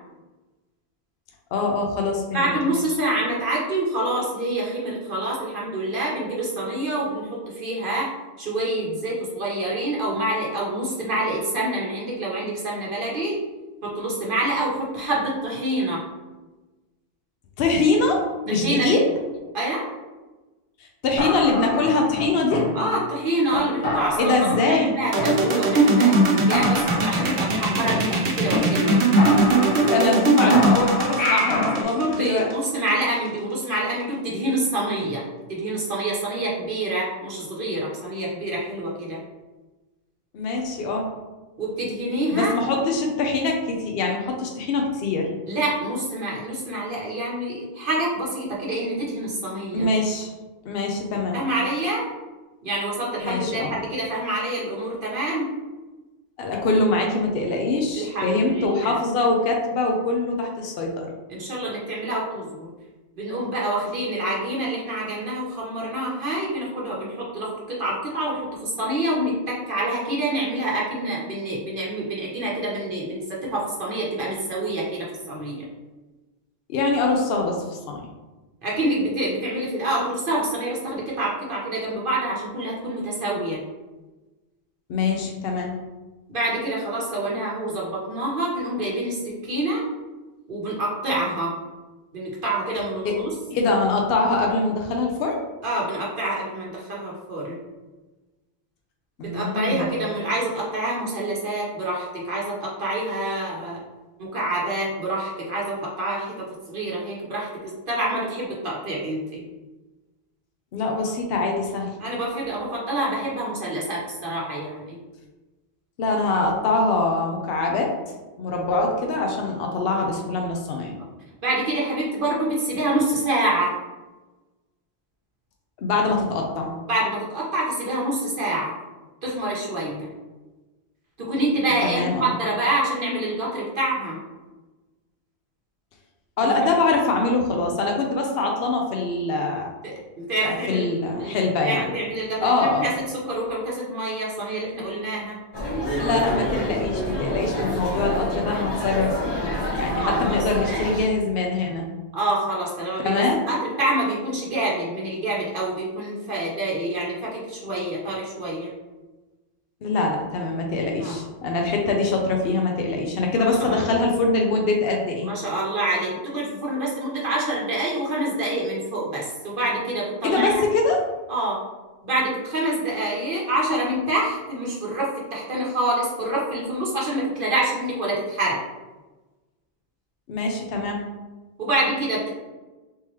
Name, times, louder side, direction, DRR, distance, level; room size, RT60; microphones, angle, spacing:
voice 1, 1.5-2.8 17.6-19.0 21.0-22.6 24.2-25.0 29.9-32.5 40.3-41.1 42.3-45.3 49.7-50.3 50.7-51.4 53.2-53.8 56.4-61.1 76.7-78.0 84.9-85.7 93.0-93.2 93.5-95.4 99.2-100.0 110.7-111.9 116.0-117.9 118.4-120.9 125.8-126.7 131.8-132.3 136.4-139.7 140.4-141.9 142.4-142.9 145.9-149.1 149.4-151.9 153.0-153.4 159.8-165.3 170.2-171.0 180.3-181.0, left 3 dB, 70° left, 1 dB, 0.8 m, -23 dB
voice 2, 2.3-8.1 8.4-13.4 13.8-16.0 18.5-19.0 19.5-19.8 22.7-24.3 24.6-29.0 30.4-30.5 32.0-39.2 41.6-42.5 45.5-49.9 51.3-52.1 52.6-55.5 58.0-59.0 61.3-62.7 63.2-75.6 78.6-83.6 86.3-89.8 90.5-91.5 92.1-93.3 95.6-97.6 99.2-103.8 104.2-109.4 112.0-115.0 121.4-123.7 126.9-128.7 129.2-130.1 131.2-134.2 136.4-136.5 139.8-140.9 141.2-145.4 150.0-151.1 152.1-158.7 161.0-161.2 163.4-163.9 165.2-170.6 171.3-171.6 172.0-178.6 181.6-182.3, right 1 dB, 55° right, -4 dB, 0.9 m, -26 dB
sound 1, 21.2-23.1 23.5-23.6 23.8-24.9 25.2-25.9 26.2-26.3 26.5-28.6 28.8-28.9 29.2-30.2 30.5-31.8, left 2 dB, 90° left, 1.2 m, -27 dB
sound 2, 25.1-32.9, right 2 dB, 80° right, 0.9 m, -19 dB
sound 3, 145.5-151.0, equal, 25° left, 0.8 m, -27 dB
3.6 x 2.9 x 2.9 m, 1.2 s
omnidirectional pair, 1.1 m